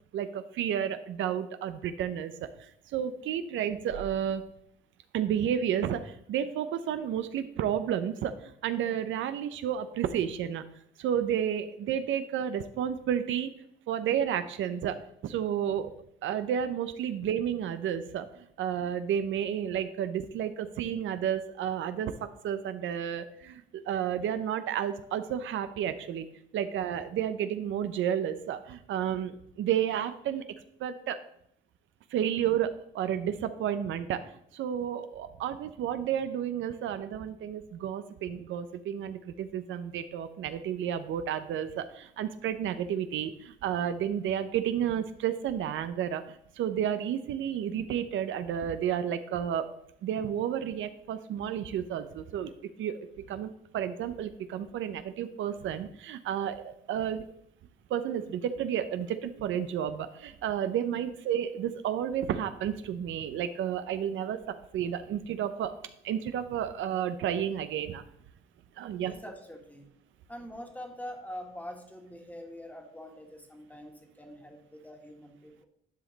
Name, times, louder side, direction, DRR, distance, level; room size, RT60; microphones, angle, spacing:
voice 1, 0.1-4.4 5.1-10.6 11.0-13.5 13.9-15.9 16.2-26.3 26.5-30.4 30.8-31.2 32.1-49.7 50.0-52.5 52.8-53.0 53.3-57.3 57.9-65.7 66.0-68.0 68.8-69.1, right 9 dB, 75° right, 10 dB, 0.6 m, -31 dB
voice 2, 69.0-69.9 70.3-75.7, left 1 dB, 10° left, 3 dB, 1.8 m, -44 dB
10.5 x 5.1 x 4.0 m, 0.71 s
cardioid pair, 90°, 20 cm